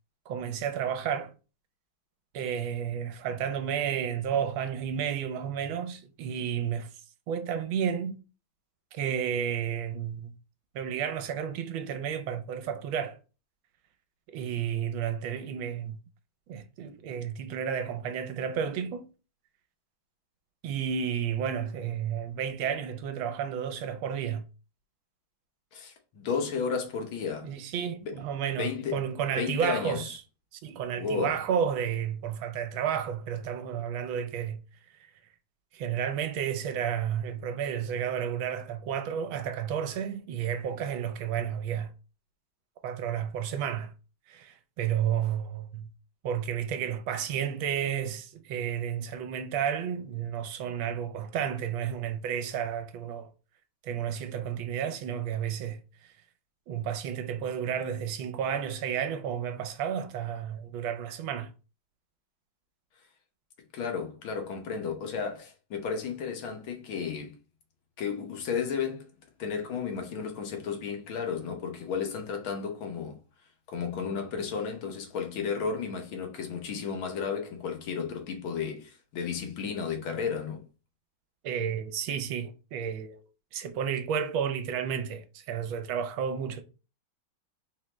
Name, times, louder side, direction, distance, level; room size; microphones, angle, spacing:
voice 1, 0.3-1.3 2.3-6.9 7.3-8.2 8.9-10.3 10.7-13.2 14.3-16.0 16.5-19.1 20.6-24.5 27.4-30.2 30.5-34.6 35.7-41.9 42.8-43.9 44.3-45.9 46.2-53.3 53.8-55.8 56.7-61.5 81.4-83.2 83.5-86.6, right 8 dB, 75° right, 1.4 m, -32 dB
voice 2, 25.7-27.5 28.0-28.1 28.6-29.0 29.4-30.0 31.0-31.4 63.7-67.3 68.0-69.1 69.4-73.2 73.7-80.6, left 6 dB, 75° left, 1.7 m, -33 dB
3.8 x 3.0 x 3.2 m
omnidirectional pair, 2.3 m